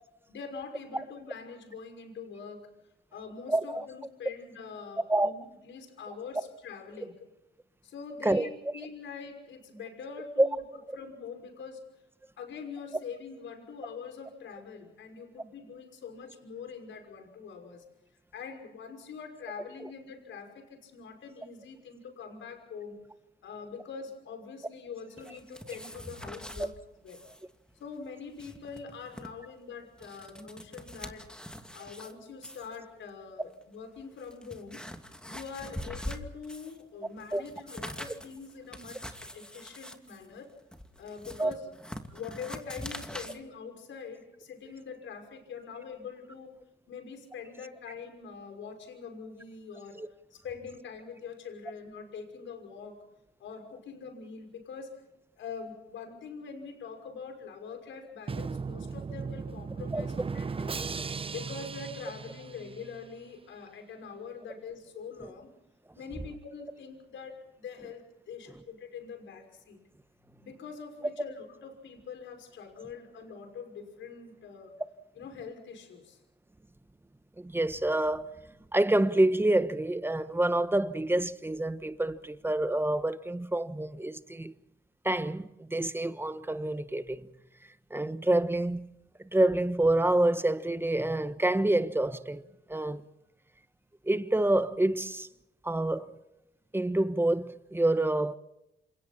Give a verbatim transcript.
They are not able to manage going into work. Uh, most of them spend uh, you know, at least hours traveling. So they Correct. feel like it's better to work from home because again you're saving one two hours of travel and you could be doing so much more in that one two hours. And once you are traveling in the traffic, it's not an easy thing to come back home uh, because obviously you also need to tend to the housework as well. So many people are now in that uh, notion that uh, once you start uh, working from home, you are able to uh, manage a lot of things in a much efficient manner uh, because whatever time you're spending outside, sitting in the traffic, you're now able to maybe spend that time uh, watching a movie or spending time with your children or taking a walk or cooking a meal because um, one thing when we talk about work life balance, most of them will compromise on their health because they're traveling regularly uh, at an hour that is so long. Many people think that their health they should put it in the back seat, because of which a lot of people have struggled a lot of different uh, you know health issues. Yes, uh, I completely agree. And one of the biggest reason people prefer uh, working from home is the time they save on communicating and traveling. Traveling four hours every day and can be exhausting. And it uh, it's uh, into both your uh,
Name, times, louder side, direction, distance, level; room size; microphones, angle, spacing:
voice 1, 0.3-2.7 3.1-7.2 7.8-10.6 10.9-11.8 12.4-17.8 18.3-23.0 23.4-26.8 27.0-27.2 27.8-31.3 31.7-34.9 35.3-40.5 41.0-41.7 42.1-46.5 46.9-53.1 53.4-55.0 55.4-60.8 61.3-65.5 66.0-69.8 70.4-74.8 75.2-76.2, left 5 dB, 70° left, 5.9 m, -44 dB
voice 2, 3.5-3.8 5.1-5.3 8.2-8.4 10.4-10.5 37.3-37.4 41.4-41.5 50.0-50.1 59.9-60.0 77.4-78.3 78.7-84.5 85.0-87.3 87.9-88.9 89.3-93.0 94.0-95.3 95.6-96.1 96.7-98.3, right 1 dB, 10° right, 1.3 m, -27 dB
sound 1, 25.2-26.7 27.1-27.4 27.7-27.8 28.2-29.3 29.8-32.1 32.4-32.8 33.5-33.6 34.1-36.8 37.2-43.4, equal, 5° left, 2.6 m, -43 dB
Drum, 58.3-63.1, right 5 dB, 30° right, 0.8 m, -37 dB
29.0 x 27.0 x 4.3 m
cardioid pair, 90°, 20 cm